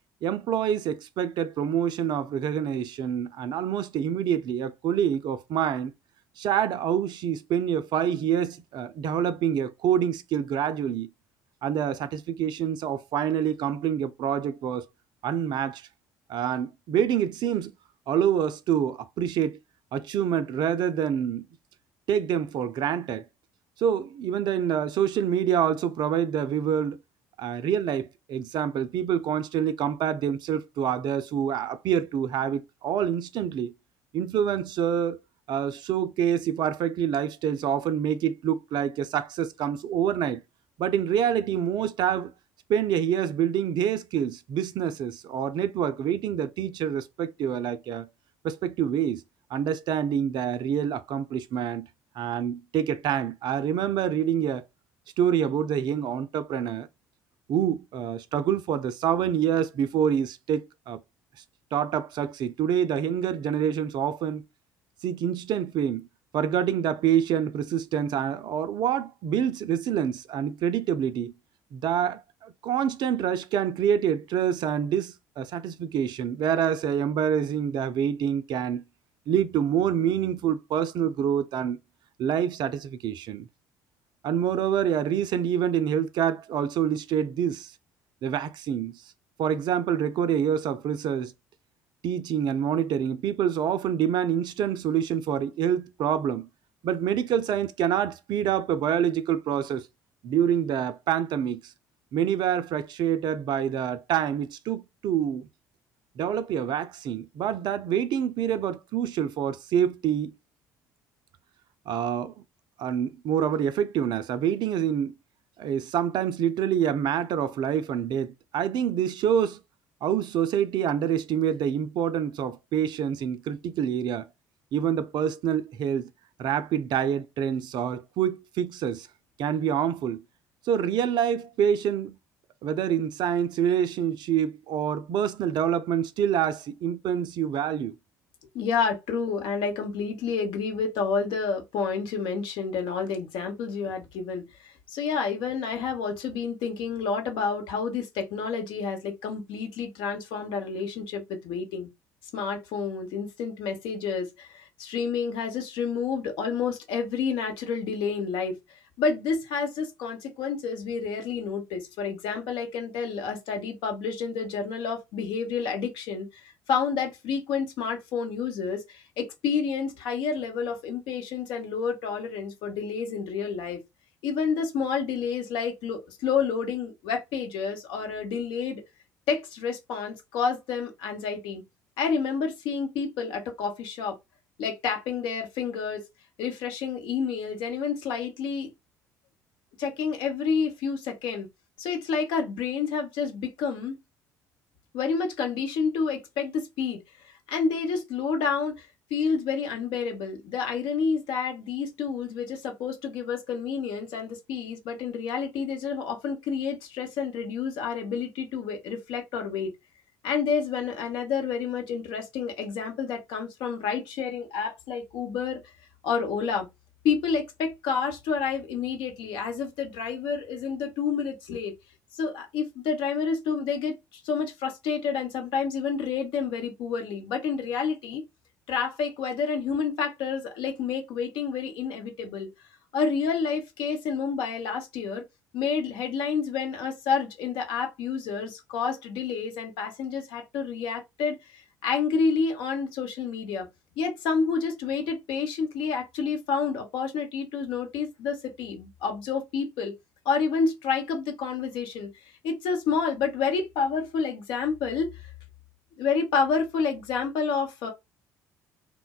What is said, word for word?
Employees expected promotion of recognition and almost immediately a colleague of mine shared how she spent a five years uh, developing a coding skill gradually, and the satisfactions of finally completing a project was unmatched. And waiting, it seems, allow us to appreciate achievement rather than take them for granted. So even then, the social media also provide the vivid uh, real life example. People constantly compare themselves to others who appear to have it all instantly. Influencer uh, showcase perfectly lifestyles often make it look like a success comes overnight, but in reality most have spent years building their skills, businesses or network, waiting the teacher respective like uh, respective ways, understanding the real accomplishment and take a time. I remember reading a story about the young entrepreneur who uh, struggled for the seven years before his tech uh, startup succeed. Today, the younger generations often seek instant fame, forgetting the patience, persistence, and, or what builds resilience and credibility. That constant rush can create a stress and dissatisfaction, whereas uh, embarrassing the waiting can lead to more meaningful personal growth and life satisfaction. And moreover, a recent event in healthcare also illustrate this. The vaccines, for example, require years of research, teaching, and monitoring. People often demand instant solution for health problem, but medical science cannot speed up a biological process. During the pandemics, many were frustrated by the time it took to develop a vaccine, but that waiting period was crucial for safety uh, and moreover effectiveness. Uh, waiting is in is sometimes literally a matter of life and death. I think this shows how society underestimate the importance of patience in critical area. Even the personal health, rapid diet trends or quick fixes can be harmful. So real life patient, whether in science, relationship or personal development, still has immense value. Yeah, true. And I completely agree with all the points you mentioned and all the examples you had given. So yeah, even I have also been thinking a lot about how this technology has like completely transformed our relationship with waiting. Smartphones, instant messages, streaming has just removed almost every natural delay in life. But this has just consequences we rarely notice. For example, I can tell a study published in the Journal of Behavioral Addiction found that frequent smartphone users experienced higher level of impatience and lower tolerance for delays in real life. Even the small delays like lo- slow loading web pages or a delayed text response cause them anxiety. I remember seeing people at a coffee shop like tapping their fingers, refreshing emails, and even slightly checking every few seconds. So it's like our brains have just become very much conditioned to expect the speed, and they just slow down feels very unbearable. The irony is that these tools which are supposed to give us convenience and the speed, but in reality they just often create stress and reduce our ability to wa- reflect or wait. And there's one another very much interesting example that comes from ride sharing apps like Uber or Ola. People expect cars to arrive immediately as if the driver isn't the two minutes late. So uh, if the driver is too, they get so much frustrated and sometimes even rate them very poorly. But in reality, traffic, weather, and human factors like make waiting very inevitable. A real life case in Mumbai last year made headlines when a surge in the app users caused delays and passengers had to reacted angrily on social media. Yet some who just waited patiently actually found opportunity to notice the city, observe people, or even strike up the conversation. It's a small but very powerful example, very powerful example of uh,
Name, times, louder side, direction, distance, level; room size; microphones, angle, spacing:
voice 1, 0.2-5.9 6.4-11.1 11.6-14.9 15.2-15.9 16.3-17.7 18.1-19.6 19.9-21.5 22.1-23.2 23.8-27.0 27.4-33.7 34.1-35.2 35.5-40.4 40.8-42.3 42.7-48.1 48.4-49.2 49.5-51.9 52.2-54.6 55.2-56.9 57.5-61.0 61.7-64.4 65.0-66.1 66.3-71.3 71.7-78.8 79.3-81.8 82.2-83.5 84.2-87.7 88.2-89.0 89.4-91.3 92.0-96.5 96.8-99.9 100.2-101.7 102.1-105.5 106.2-110.4 111.9-112.3 112.8-115.1 115.6-119.6 120.0-124.3 124.7-126.1 126.4-129.1 129.4-130.2 130.7-132.1 132.6-138.0, right 9 dB, 50° right, 0.4 m, -26 dB
voice 2, 138.5-151.9 152.3-158.6 159.0-173.8 174.2-178.8 179.3-181.6 182.0-184.2 184.6-186.0 186.4-188.7 189.8-191.5 191.8-194.0 194.9-209.7 210.2-215.6 216.0-216.7 217.0-221.7 222.1-228.2 228.7-232.5 232.9-235.2 235.5-243.7 244.0-249.9 250.2-252.1 252.4-255.3 256.0-257.9, left 5 dB, 60° left, 0.9 m, -29 dB
3.0 x 2.2 x 2.3 m
figure-of-eight pair, 50°, 9 cm